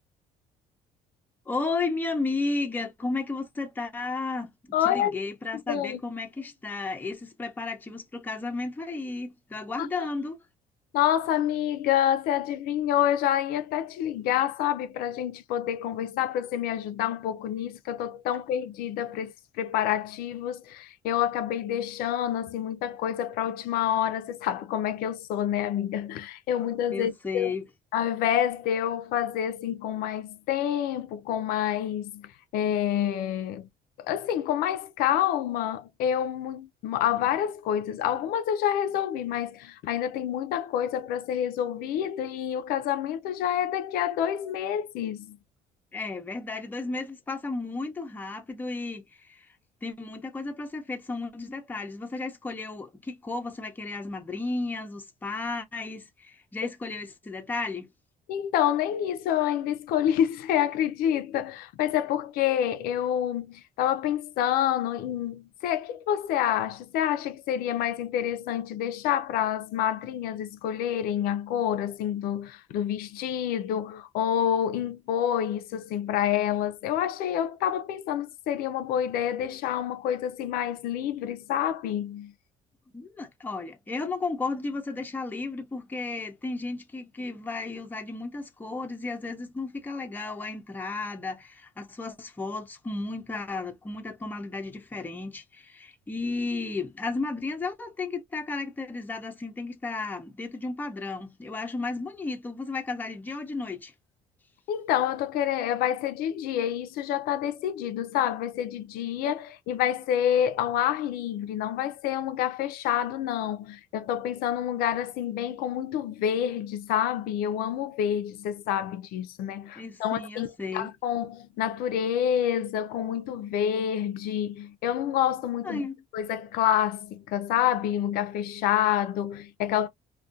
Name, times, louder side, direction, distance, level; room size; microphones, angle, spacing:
voice 1, 1.5-10.4 26.9-27.6 45.9-49.5 49.8-57.9 82.9-103.9 119.8-120.9 125.6-125.9, left 3 dB, 10° left, 0.5 m, -33 dB
voice 2, 4.7-5.2 5.7-6.0 9.8-10.1 10.9-27.5 27.9-33.7 34.0-45.4 58.3-82.3 104.7-125.9 126.1-129.9, left 10 dB, 75° left, 0.4 m, -28 dB
2.3 x 2.2 x 2.6 m
cardioid pair, 130°, 15 cm